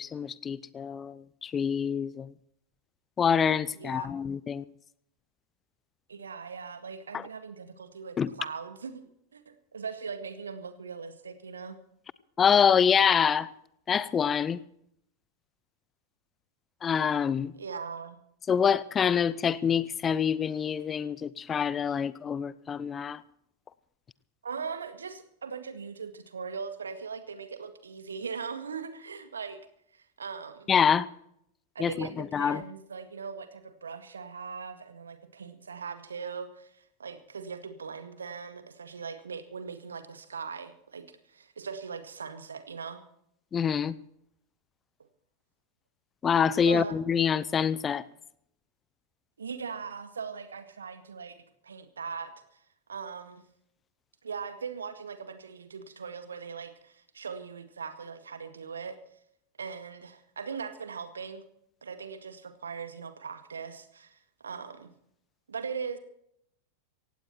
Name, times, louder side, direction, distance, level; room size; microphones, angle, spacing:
voice 1, 0.0-2.3 3.2-4.6 7.1-7.2 8.2-8.3 12.4-13.5 13.9-14.6 16.8-17.5 18.5-23.2 30.7-31.1 31.8-32.6 43.5-44.0 46.2-48.1, left 7 dB, 20° left, 0.7 m, -26 dB
voice 2, 3.7-4.1 6.1-11.8 17.5-18.2 24.4-29.6 29.9-30.7 31.8-43.0 46.5-47.0 49.4-51.4 51.6-52.6 52.9-53.4 54.2-59.0 59.6-61.4 61.8-64.9 65.5-66.0, right 5 dB, 70° right, 1.8 m, -40 dB
17.5 x 16.0 x 4.4 m
figure-of-eight pair, 90°, 0 cm